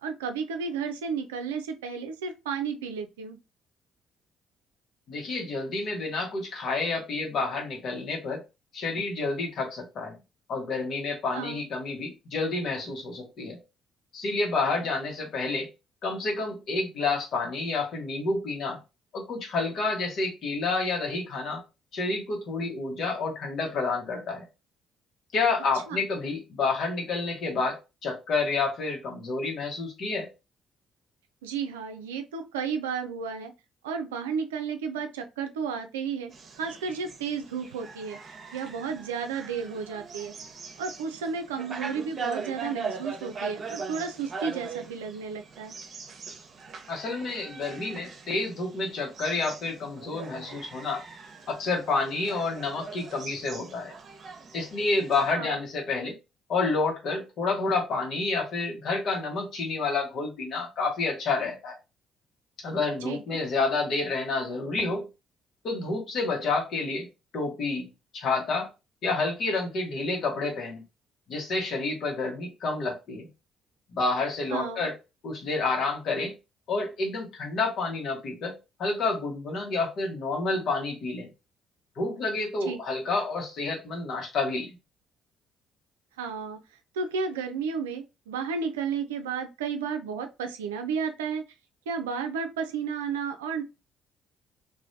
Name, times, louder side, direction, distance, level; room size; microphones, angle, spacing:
voice 1, 0.0-3.4 11.3-11.6 25.9-26.0 31.4-33.5 33.8-38.2 38.5-40.3 40.8-45.8 55.3-55.6 63.0-63.4 74.5-74.9 82.7-82.8 86.2-86.6 86.9-91.4 91.9-93.6, right 6 dB, 85° right, 0.4 m, -32 dB
voice 2, 5.1-8.4 8.7-10.1 10.5-13.6 14.1-15.7 16.0-18.8 19.1-21.6 21.9-24.4 25.3-30.3 46.9-51.0 51.5-53.9 54.5-56.2 56.5-61.8 62.6-65.1 65.6-67.1 67.3-68.7 69.0-70.8 71.3-73.3 73.9-74.9 75.2-76.3 76.7-78.5 78.8-81.3 82.0-84.7, left 3 dB, 60° left, 1.3 m, -29 dB
sound 1, 36.3-55.3, right 4 dB, 50° right, 0.8 m, -41 dB
3.1 x 2.6 x 2.6 m
hypercardioid pair, 50°, 0 cm